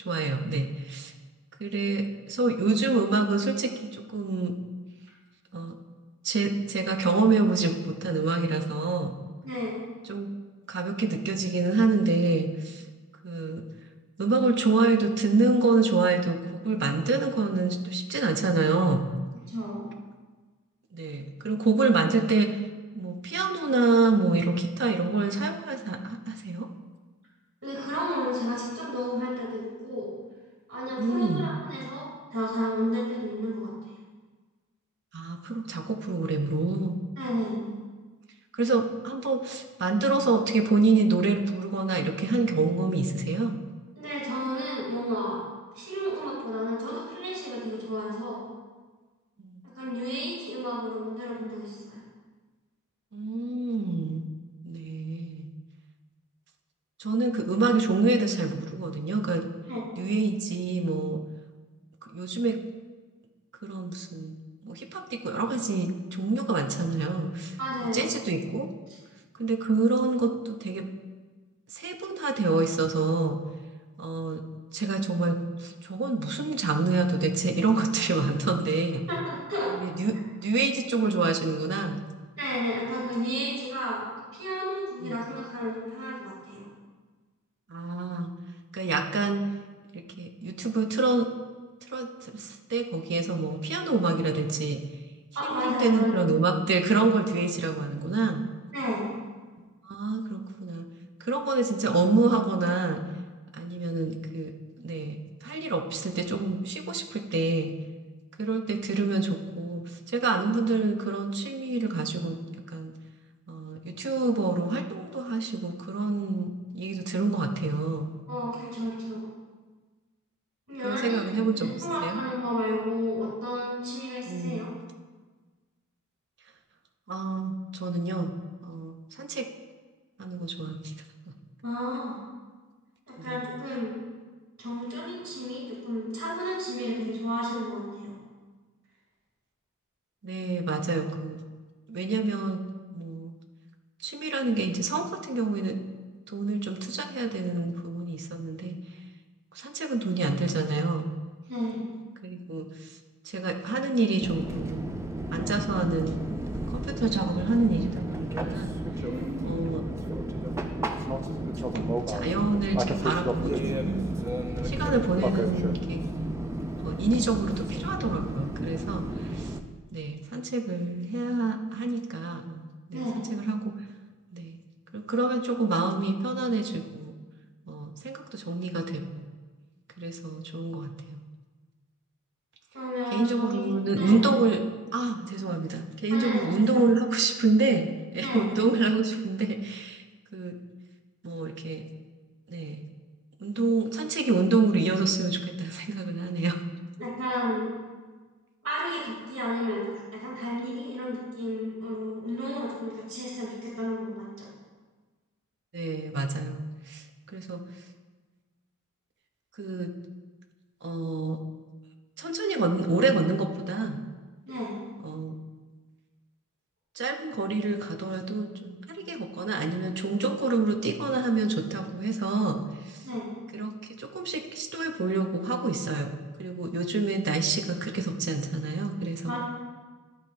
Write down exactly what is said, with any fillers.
좋아해요. 네. 그래서 요즘 음악은 솔직히 조금 어 제 제가 경험해 보지 못한 음악이라서 네. 좀 가볍게 느껴지기는 하는데 그 음악을 좋아해도 듣는 거는 좋아해도 곡을 만드는 거는 또 쉽진 않잖아요. 그쵸. 네. 그럼 곡을 만들 때 뭐 피아노나 뭐 이런 기타 이런 걸 사용하사 하 하세요? 근데 그런 거는 제가 직접 녹음할 때도 있고 아니면 음. 프로그램에서 제가 그냥 만들 때도 있는 것 같아요. 아 프로 작곡 프로그램으로. 네네. 그래서 한번 만들어서 어떻게 본인이 노래를 부르거나 이렇게 한 경험이 있으세요? 근데 저는 뭔가 실용 음악보다는 저도 클래식을 되게 좋아해서 음. 약간 뉴에이지 음악으로 만들어 본 적 있어요. 음. 네. 저는 그 음악의 종류에 대해서 잘 모르거든요. 그러니까 네. 뉴에이지 뭐 그 요즘에 그런 무슨 뭐 힙합도 있고 여러 가지 종류가 많잖아요. 뭐 맞아요. 재즈도 있고. 근데 그런 것도 되게 세분화되어 있어서 어 제가 정말 '저건 무슨 장르야 도대체?' 이런 것들이 많던데 그게 뉴 뉴에이지 쪽을 좋아하시는구나. 네네. 약간 그 뉴에이지가 피아노 음. 곡이라 생각하면 좀 편할 것 같아요. 아. 그러니까 약간 이렇게 유튜브 틀어 틀어졌을 때 거기에서 뭐 피아노 음악이라든지 아 맞아요, 힐링되는 그런 맞아요. 음악들 그런 걸 뉴에이지라고 하는구나. 네. 아 그렇구나. 그런 거는 진짜 업무하거나 아니면은 그 네 할 일 없을 때 좀 쉬고 싶을 때 그럴 때 들으면 좋고 제가 아는 분들은 그런 취미를 가지고 약간 어 유튜버로 활동도 하시고 그런 얘기도 들은 것 같아요. 어 그쵸, 그쵸. 그럼 그런 생각은 해본 적 연예인 없으세요? 음악하는 거 말고 어떤 취미가 음. 있으세요? 아 저는요. 어 산책하는 거 좋아합니다. 아. 네. 약간 쪼끔 정적인 취미? 쪼끔 차분한 취미를 되게 좋아하시는 것 같아요. 네 맞아요. 그 왜냐면 뭐 취미라는 게 인제 성우 같은 경우에는 돈을 좀 투자해야 되는 부분이 있었는데 산책은 돈이 안 들잖아요. 네. 그리고 제가 하는 일이 좀 앉아서 하는 컴퓨터 작업을 하는 일이다 보니까 Switch over 어 to the it's not it's not a mobile. 자연을 I 좀 can switch it off. 바라보고 좀 시간을 Okay, 보내는 sure. 게 어 인위적으로도 필요하더라고요. 그래서 네 산책을 해야 하니까 네 네. 산책을 하고 네 그 그러면 쪼금 마음이 편안해지고 어 생각도 정리가 되고 그래서 좋은 것 같아요. 그러면 저희 개인적으로는 네. 운동을 아 죄송합니다. 아니, 개인적으로 아니 운동을 괜찮아요. 하고 싶은데 예 네. 운동을 하고 싶은데 그 뭐 이렇게 네 운동 '산책이 운동으로 이어졌으면 좋겠다.'는 생각은 하네요. 약간 빠르게 걷지 않으면 약간 가 약간 달리기 이런 느낌으로 운동으로 쪼끔 같이 했으면 좋겠다는 거 맞죠? 네 맞아요. 그래서 그 어 천천히 걷는 오래 걷는 것보다 네. 어 짧은 거리를 가더라도 좀 빠르게 걷거나 아니면 종종걸음으로 뛰거나 하면 좋다고 해서 네. 그렇게 쪼끔씩 시도해 보려고 하고 있어요. 그리고 요즘엔 날씨가 그렇게 덥지 않잖아요. 그래서 맞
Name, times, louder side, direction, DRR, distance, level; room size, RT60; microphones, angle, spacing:
voice 1, 0.0-1.1 1.6-4.5 5.5-5.8 6.2-9.1 10.1-10.3 10.7-12.8 13.2-13.6 14.2-19.1 20.9-22.6 22.9-26.7 31.0-31.5 35.1-37.0 37.7-37.8 38.5-43.6 49.4-49.6 53.1-54.2 54.6-55.5 57.0-59.5 60.0-61.2 62.1-62.6 63.6-64.4 64.6-67.5 67.9-68.7 69.4-70.9 71.7-73.4 74.0-74.4 74.7-79.0 79.7-80.1 80.4-82.0 85.0-85.2 87.7-88.3 88.7-89.4 89.9-91.3 91.9-94.8 95.4-98.4 99.8-100.9 101.2-103.0 103.5-104.5 104.8-107.7 108.4-112.4 112.7-112.9 113.5-118.1 120.8-121.7 122.0-122.2 124.2-124.6 127.1-128.3 128.6-129.5 130.2-130.9 131.3-131.4 133.2-133.4 140.2-141.4 141.9-142.6 142.9-143.3 144.0-145.8 146.3-148.8 149.6-151.1 152.2-152.7 153.3-154.8 155.3-156.2 156.7-158.8 159.4-159.8 161.6-164.1 164.6-166.0 166.8-169.5 169.9-173.7 174.3-174.6 174.9-177.2 177.7-179.2 180.0-181.2 183.1-184.6 184.9-190.0 190.3-190.6 191.2-191.8 192.5-192.8 193.4-196.6 205.7-206.6 206.9-207.6 209.6-209.9 210.8-211.4 212.2-214.0 215.0-215.3 217.0-222.6 222.9-223.0 223.5-223.7 224.0-226.1 226.4-229.3, right 3 dB, 55° right, 6 dB, 0.7 m, -27 dB
voice 2, 9.4-9.8 19.5-19.9 27.6-30.1 30.7-33.7 37.2-37.6 44.0-45.4 45.7-48.4 49.8-52.0 59.7-59.8 67.6-68.1 68.9-69.0 79.1-79.7 82.4-84.0 84.3-86.7 95.3-96.2 98.7-99.1 118.3-119.2 120.7-121.2 121.5-124.7 131.6-132.2 133.1-134.0 134.6-138.2 151.5-151.8 159.0-159.7 172.9-173.2 182.7-184.2 186.1-186.9 188.2-188.5 197.0-197.7 198.6-204.5 214.5-214.7 223.0-223.3 229.3-229.4, equal, 75° right, -4 dB, 2.7 m, -32 dB
Fixed-wing aircraft airplane, 154.2-169.6, right 1 dB, 15° right, 0.4 m, -32 dB
12.5 x 8.7 x 2.6 m, 1.3 s
head